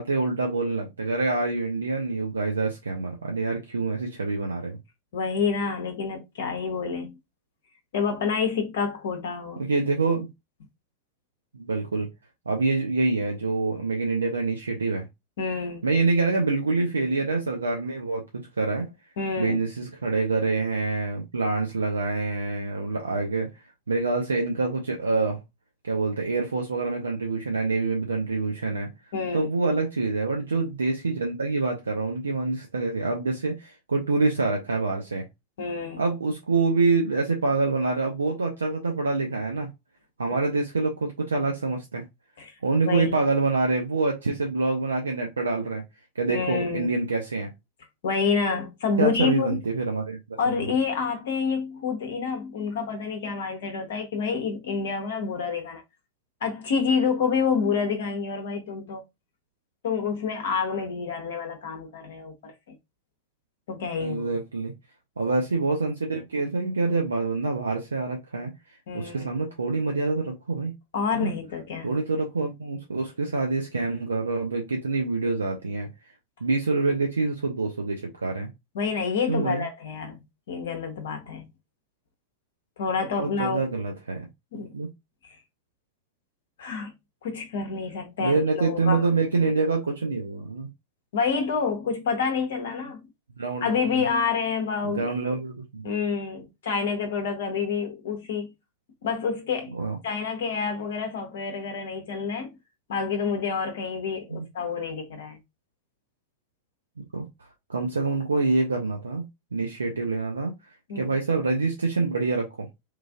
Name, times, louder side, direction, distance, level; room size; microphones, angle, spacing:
voice 1, 0.0-4.8 9.6-10.3 11.5-12.1 12.5-15.1 15.8-18.9 19.4-23.5 23.9-25.4 25.8-28.9 29.3-35.3 36.0-39.7 40.2-42.0 42.6-45.8 46.2-47.5 49.0-50.7 64.0-64.7 65.2-68.5 68.9-70.7 71.1-71.3 71.8-75.9 76.4-78.5 79.3-79.6 83.2-84.3 84.7-84.9 88.2-90.7 93.4-94.1 94.8-96.0 99.7-100.0 104.3-104.5 107.0-107.3 107.7-109.3 109.5-110.5 111.0-112.7, right 3 dB, 75° right, 0.5 m, -26 dB
voice 2, 5.1-7.2 7.9-9.6 15.4-15.8 19.2-19.6 29.1-29.5 35.6-36.0 42.4-42.5 42.8-43.1 46.3-46.9 48.0-49.6 50.4-55.8 56.4-59.0 59.8-62.8 63.7-64.3 68.9-69.3 70.9-71.9 78.7-81.5 82.8-83.6 84.5-84.7 86.6-86.9 87.2-89.0 91.1-93.0 93.6-95.1 95.8-98.5 99.0-99.7 100.0-102.5 102.9-105.4 109.8-109.9 110.9-111.1, left 5 dB, 60° left, 0.7 m, -28 dB
3.1 x 2.4 x 2.3 m
figure-of-eight pair, 90°, 0 cm